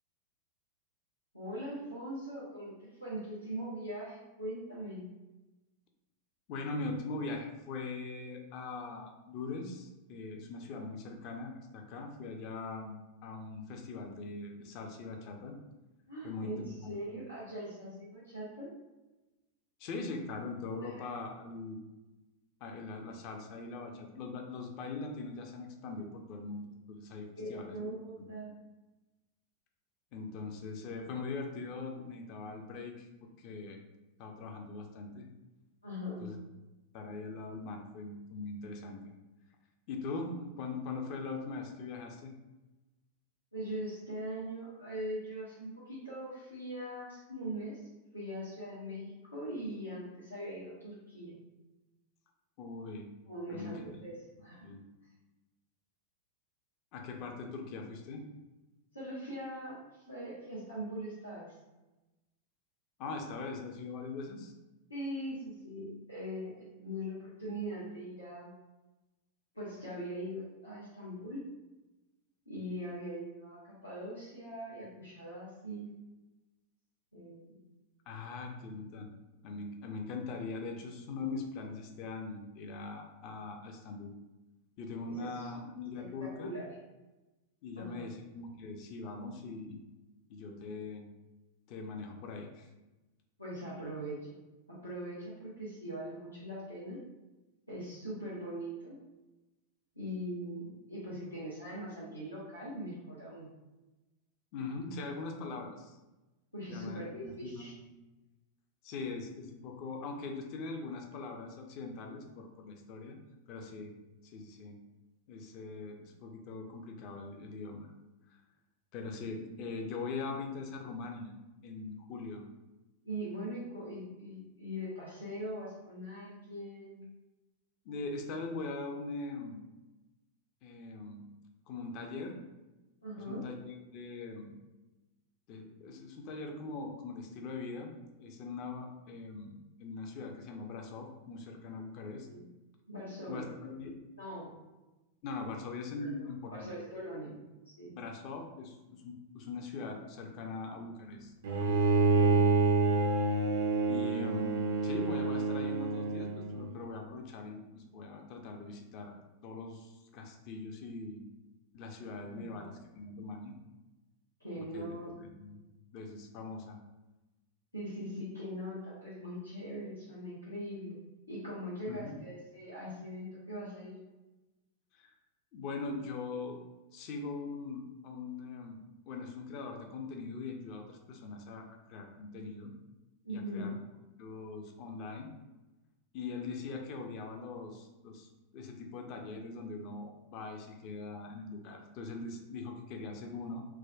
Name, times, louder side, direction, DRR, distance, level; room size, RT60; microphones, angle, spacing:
voice 1, 1.3-5.0 16.1-18.7 20.8-21.0 27.3-28.5 35.8-36.3 43.5-47.8 48.1-51.4 53.3-54.1 54.4-54.7 58.9-61.6 64.9-68.6 69.5-71.5 72.5-75.9 77.1-77.5 85.1-85.5 86.0-86.7 87.8-88.1 93.4-94.4 94.7-97.0 97.7-99.0 100.0-103.5 106.5-107.7 123.0-127.0 133.0-133.4 142.3-142.4 142.9-143.5 144.2-144.6 145.9-146.1 146.5-147.4 147.6-147.9 151.9-152.4 162.3-162.7 164.4-165.1 167.7-171.0 171.3-173.9 183.2-183.7, equal, 85° left, -9 dB, 0.7 m, -41 dB
voice 2, 6.5-13.0 13.2-15.6 16.2-16.5 16.8-17.0 19.8-21.8 22.6-27.8 28.2-28.3 30.1-33.8 34.2-35.3 36.2-36.4 36.9-39.0 39.9-42.3 52.6-53.1 53.5-53.9 54.6-54.8 56.9-58.2 63.0-64.5 78.1-79.1 79.4-84.1 84.8-86.5 87.6-89.8 90.3-91.0 91.7-92.7 104.5-106.0 106.7-107.8 108.8-113.2 113.5-113.9 114.3-114.7 115.3-117.9 118.3-118.4 118.9-121.3 121.6-122.4 127.8-129.6 130.6-131.3 131.7-132.4 133.2-134.5 135.5-137.9 138.2-142.3 143.3-144.0 145.2-146.7 147.9-152.1 153.9-159.2 159.4-161.2 161.7-163.5 164.7-165.6 165.9-166.8 171.8-172.2 174.9-175.1 175.5-176.6 176.9-182.7 183.3-183.8 184.2-185.3 186.1-188.3 188.5-193.6, left 3 dB, 40° left, 3 dB, 0.4 m, -41 dB
Bowed string instrument, 151.4-156.7, right 3 dB, 60° right, 0.4 m, -28 dB
3.4 x 2.1 x 2.4 m, 1.1 s
figure-of-eight pair, 90°, 0 cm